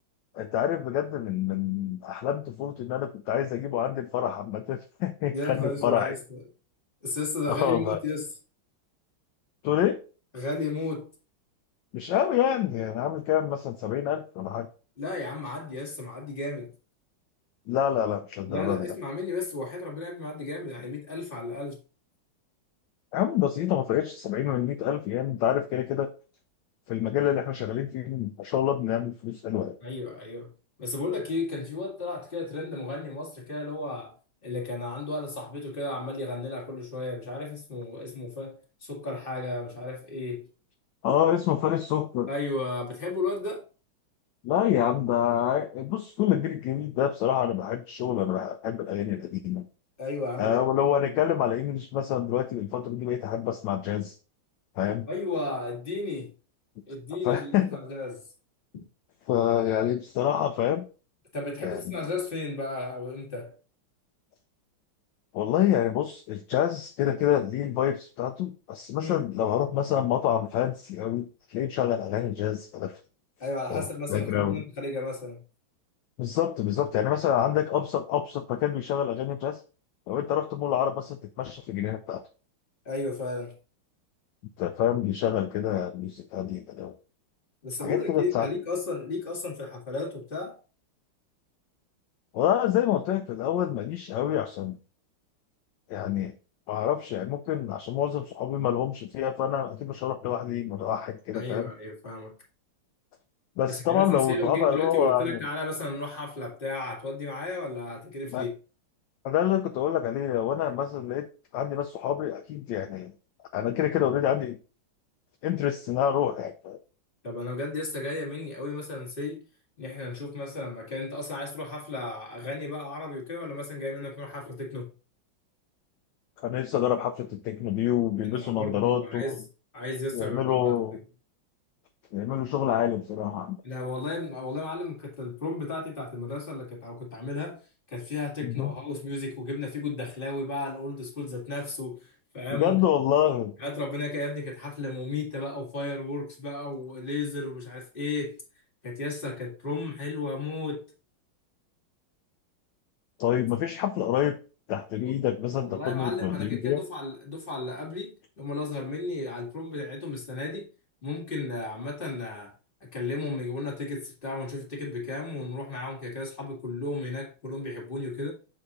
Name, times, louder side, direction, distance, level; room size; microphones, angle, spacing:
voice 1, 0.3-6.2 7.5-8.0 9.6-10.0 11.9-14.7 17.7-18.9 23.1-26.1 26.9-29.8 41.0-42.3 44.4-49.6 50.4-54.1 54.8-55.1 57.2-57.7 59.3-60.9 61.6-62.0 65.3-73.0 73.7-73.8 74.1-74.6 76.2-79.6 80.1-82.2 84.6-86.9 87.8-88.5 92.3-94.8 95.9-96.3 96.7-101.7 103.6-105.4 108.3-108.5 109.2-111.3 111.5-113.1 113.5-114.6 115.4-116.8 126.4-129.4 130.1-131.0 132.1-133.6 138.4-138.7 142.5-143.5 153.2-154.4 154.7-156.8, left 11 dB, 75° left, 1.1 m, -27 dB
voice 2, 5.3-6.4 7.0-8.3 10.3-11.1 15.0-16.7 18.5-21.8 29.8-30.5 30.8-40.4 42.3-43.6 50.0-51.2 55.1-56.3 56.9-58.3 58.7-58.9 61.3-63.6 69.0-69.2 73.4-75.4 82.8-83.5 87.6-90.6 101.3-102.3 103.6-108.5 117.2-119.4 119.8-124.9 128.2-129.4 129.7-131.0 133.6-137.6 137.9-142.8 143.6-148.4 148.8-150.9 155.0-155.1 155.5-160.7 161.0-162.5 162.8-168.3, left 3 dB, 25° left, 1.8 m, -34 dB
6.6 x 3.8 x 4.0 m
omnidirectional pair, 2.2 m